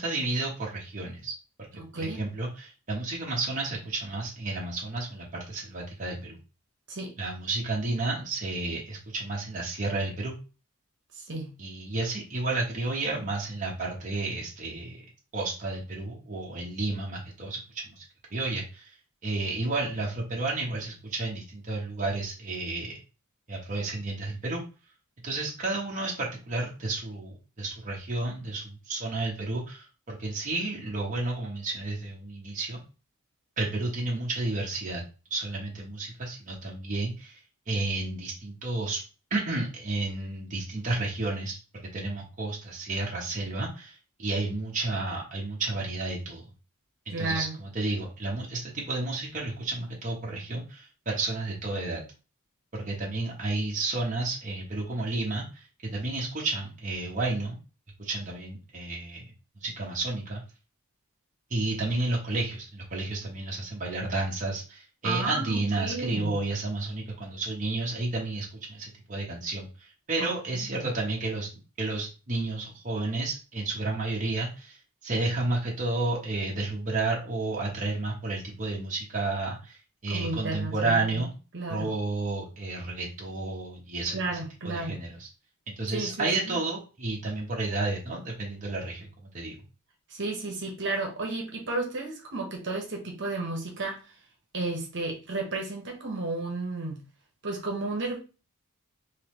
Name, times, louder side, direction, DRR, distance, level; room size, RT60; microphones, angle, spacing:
voice 1, 0.0-1.3 2.0-6.4 7.2-10.3 11.6-15.0 15.3-18.0 18.3-18.9 19.2-22.9 23.5-24.6 25.2-32.8 33.6-35.0 35.3-37.4 37.7-39.0 39.3-41.6 41.9-46.4 47.1-52.0 52.7-55.6 55.9-57.6 58.0-59.3 59.6-60.4 61.5-69.7 70.1-71.5 71.8-74.8 75.0-81.3 81.7-84.4 84.6-85.3 85.8-89.1 89.3-89.6, right 2 dB, 35° right, -3 dB, 1.0 m, -31 dB
voice 2, 1.7-2.2 6.9-7.1 11.1-11.5 47.1-47.6 65.0-66.4 70.2-70.9 80.1-81.9 84.1-85.0 85.9-86.6 90.1-94.0 94.5-97.0 97.4-98.2, right 2 dB, 55° right, 1 dB, 1.1 m, -33 dB
3.8 x 2.8 x 3.1 m, 0.33 s
head